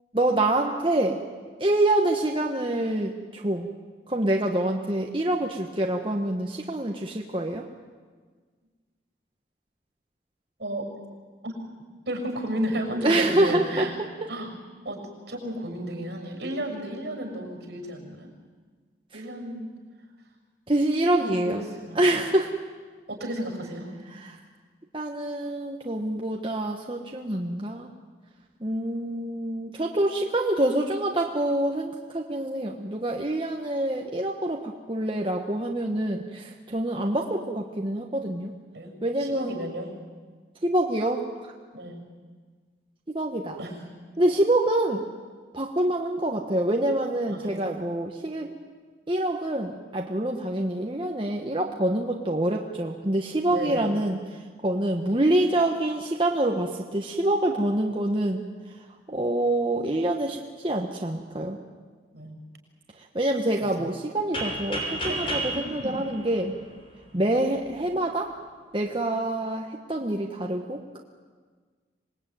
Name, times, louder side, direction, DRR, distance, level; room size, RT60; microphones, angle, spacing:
voice 1, 0.1-1.2 1.6-3.7 4.1-7.7 13.0-14.3 19.1-19.2 20.7-22.5 24.1-24.4 24.9-27.9 28.6-38.5 39.0-39.5 40.6-41.5 43.1-43.6 44.2-45.0 45.5-48.5 49.1-61.6 63.0-66.6 67.1-68.3 68.7-71.0, right 1 dB, 30° right, 1 dB, 1.4 m, -26 dB
voice 2, 10.6-10.9 11.4-11.6 12.1-13.9 14.3-14.5 14.8-15.0 15.3-18.4 19.1-19.7 21.2-22.0 23.1-23.9 38.7-39.9 41.7-42.0 43.6-43.8 47.3-47.6 53.5-53.9 62.1-62.4 63.6-63.9 65.1-66.0, right 1 dB, 65° right, 3 dB, 6.2 m, -33 dB
sound 1, 64.3-67.1, right 1 dB, 30° left, 5.5 m, -32 dB
26.5 x 20.0 x 9.3 m, 1.5 s
head